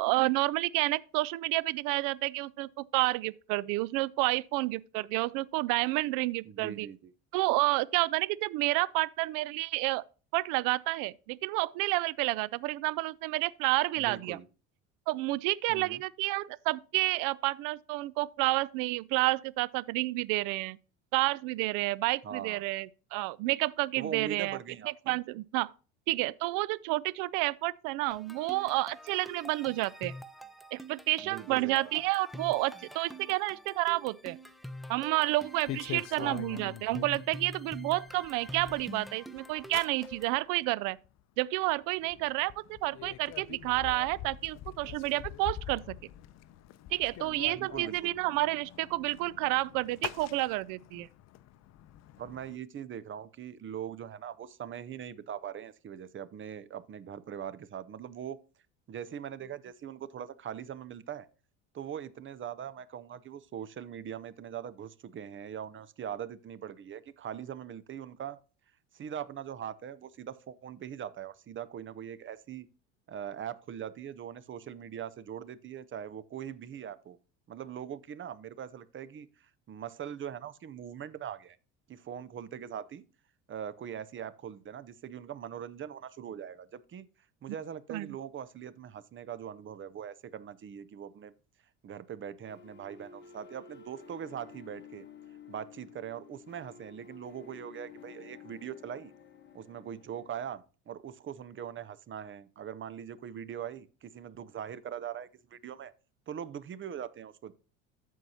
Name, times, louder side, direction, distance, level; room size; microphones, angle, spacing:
voice 1, 0.0-6.9 7.3-10.0 10.3-14.4 15.1-20.8 21.1-24.6 25.1-25.7 26.1-30.1 30.7-34.4 34.9-41.0 41.4-42.5 42.8-45.8 46.9-51.1 87.9-88.2, right 21 dB, 65° right, 0.5 m, -30 dB
voice 2, 6.5-7.1 14.0-14.5 15.7-16.0 22.2-22.6 24.0-25.2 31.2-31.8 36.2-36.4 47.5-48.1 52.2-58.4 58.9-61.3 61.7-68.4 68.9-72.7 73.1-77.2 77.5-81.6 81.9-83.0 83.5-87.1 87.4-91.3 91.8-95.1 95.5-99.1 99.5-105.9 106.3-107.5, right 9 dB, 35° right, 0.7 m, -41 dB
sound 1, 28.1-40.4, equal, ahead, 0.7 m, -46 dB
sound 2, 35.7-37.2 37.7-39.0 39.4-40.4 40.8-41.2 41.6-41.7 42.0-52.5, left 13 dB, 50° left, 0.6 m, -44 dB
sound 3, 92.5-100.5, left 6 dB, 30° left, 1.2 m, -52 dB
14.0 x 4.6 x 2.8 m
hypercardioid pair, 80°, 35 cm